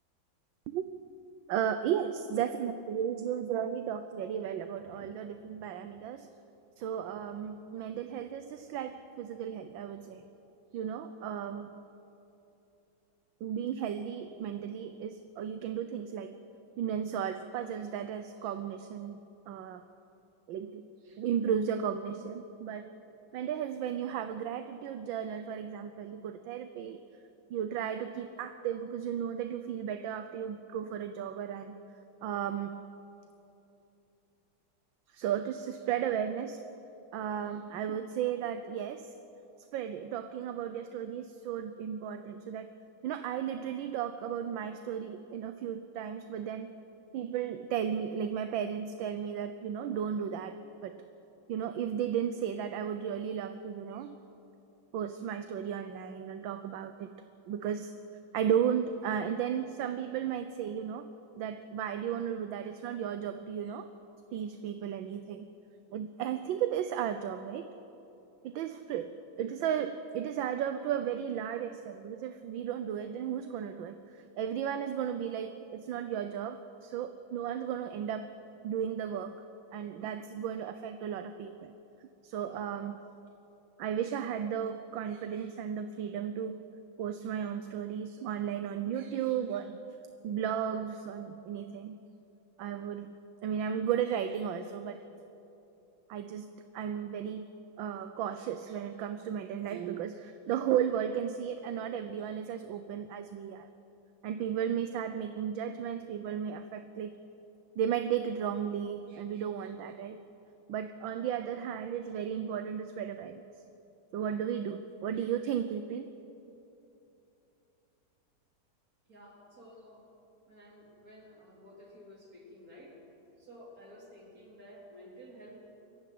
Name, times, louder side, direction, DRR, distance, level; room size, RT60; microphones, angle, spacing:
voice 1, 1.5-6.3 6.8-10.3 10.7-11.8 13.4-16.4 16.8-19.8 20.5-22.9 23.3-27.0 27.5-31.7 32.2-32.8 35.1-36.6 37.1-39.1 39.7-42.7 43.0-46.7 47.1-51.0 51.5-54.2 54.9-57.1 57.5-57.9 58.3-61.1 61.4-63.9 64.3-65.5 65.9-67.7 68.4-69.1 69.4-78.3 78.6-79.4 79.7-81.7 82.2-83.0 83.8-86.6 87.0-89.8 90.2-92.0 92.6-93.1 93.4-95.0 96.1-97.4 97.8-103.7 104.2-107.1 107.8-110.2 110.7-113.4 114.1-116.1, right 8 dB, 75° right, 9 dB, 1.5 m, -34 dB
voice 2, 119.1-120.1 120.5-123.0 123.4-125.6, equal, 45° right, -2 dB, 4.0 m, -52 dB
23.5 x 14.5 x 9.3 m, 2.9 s
omnidirectional pair, 2.2 m